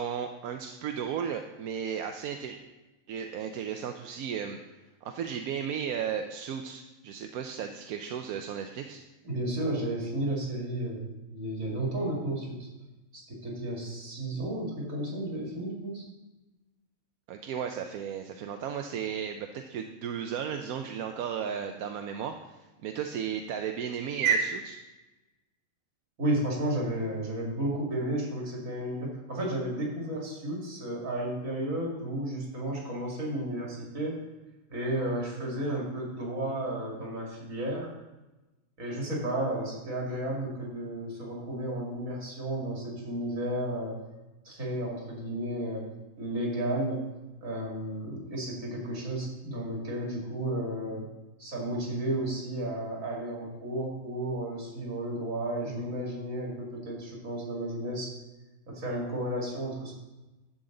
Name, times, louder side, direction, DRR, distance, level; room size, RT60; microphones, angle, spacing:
voice 1, 0.0-2.6 3.1-4.6 5.0-9.0 17.3-24.8, right 7 dB, 90° right, 5 dB, 1.1 m, -34 dB
voice 2, 9.2-12.7 13.1-16.1 26.2-34.2 34.7-37.9 38.8-44.0 44.4-45.9 46.2-47.1 47.4-51.1 51.4-58.1 58.7-60.0, right 1 dB, 65° right, -2 dB, 2.9 m, -33 dB
11.0 x 7.8 x 3.9 m, 1.1 s
omnidirectional pair, 1.5 m